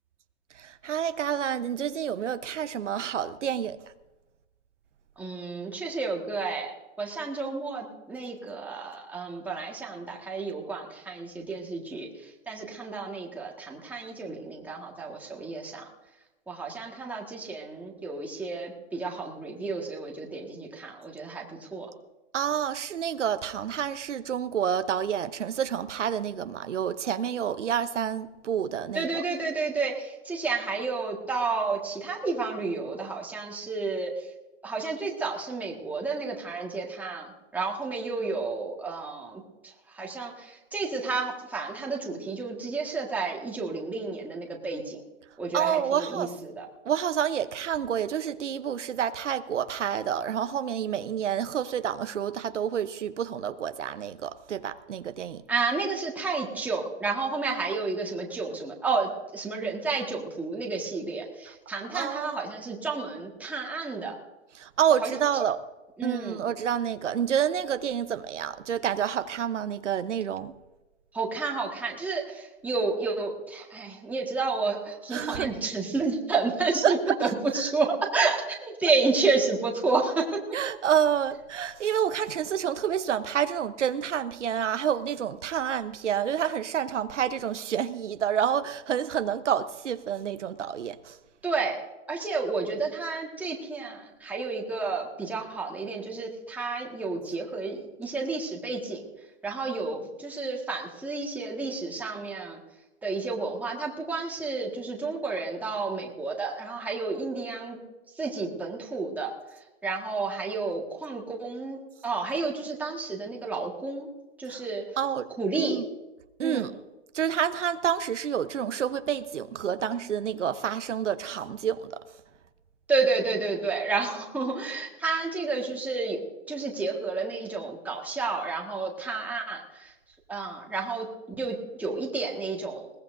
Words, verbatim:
嗨，嘎啦，你最近有没有看什么好的电影呀？嗯，确实有个哎，我上周末那个，嗯，本来想打开油管看一些电视剧，但是看到那个《唐探一九零零》刚好在我首页上，我好像看到之前有一些比较好的 review，所以我就点进去看了，我觉得还不错。哦，是那个《唐探》，是中国导演陈思诚拍的那个嘛？有前面有一二三部的那个。对对对对对对，之前还有到其他地方旅游的，好像是，好像最早是美国的那个唐人街探，然后后面又有，嗯、好像这次他反正他的主题就直接设在一九零零年的那个背景，我觉得还哦，挺有意我好，思的。我好像也看过，也就是第一部是在泰国拍的，然后后面每一年贺岁档的时候，他都会去不同的国家，那个对吧？那个电影。啊，那个是泰囧，然后后面还有一个什么囧什么哦，什么人在囧途那个系列，唐探它好哦像是专门探案的，哦，我知好像道了，嗯，嗯。我知道那个。你觉得那个电影怎么样？就感觉好看吗？那个内容？好看，好看，就是有有，哎，你也知道我很讨厌陈思诚，但是不得不说，电影确实不错。呃，因为我看陈思诚特别喜欢拍这种侦探片啊，还有那种探案片，因为他很擅长拍这种悬疑的，然后很很能搞气氛那种导演。对，而且我觉得他这片还有一个比较好的一点，就是他有结合一些历史背景，然后有就是反思一些历史上面的一些文化。他不光是就是中国人到美国的，然后还有印第安自己本土的，然后还有矿工，哦，还有就是当时的那个劳工，就是哦，苦力，嗯嗯，嗯。就是他他当时是有这种社会背景和当时的那个发生的场景的。对对对对对，然后他这个就是就是结合了那一种搞笑，然后探案，嗯，然后又有一点那种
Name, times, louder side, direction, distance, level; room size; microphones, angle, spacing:
voice 1, 0.5-3.8 22.3-29.2 45.5-46.3 46.8-55.4 61.5-61.6 61.9-62.4 64.5-65.6 66.0-70.5 75.1-75.5 76.8-77.6 78.8-78.9 80.5-91.2 114.5-114.6 114.9-115.8 116.4-116.7 117.1-122.0, right 9 dB, 85° right, 1.0 m, -28 dB
voice 2, 5.2-6.7 7.0-15.9 16.5-21.9 28.9-34.3 34.6-45.0 45.4-46.6 55.5-64.1 65.0-65.1 66.0-66.4 71.1-80.6 91.4-91.8 92.1-99.0 99.4-102.6 103.0-107.8 108.1-109.3 109.8-114.1 114.4-114.8 115.4-115.8 116.4-116.7 122.9-126.2 126.5-129.9 130.3-131.1 131.4-132.9, right 4 dB, 5° right, 1.6 m, -31 dB
20.5 x 19.0 x 2.6 m
hypercardioid pair, 150°, 35 cm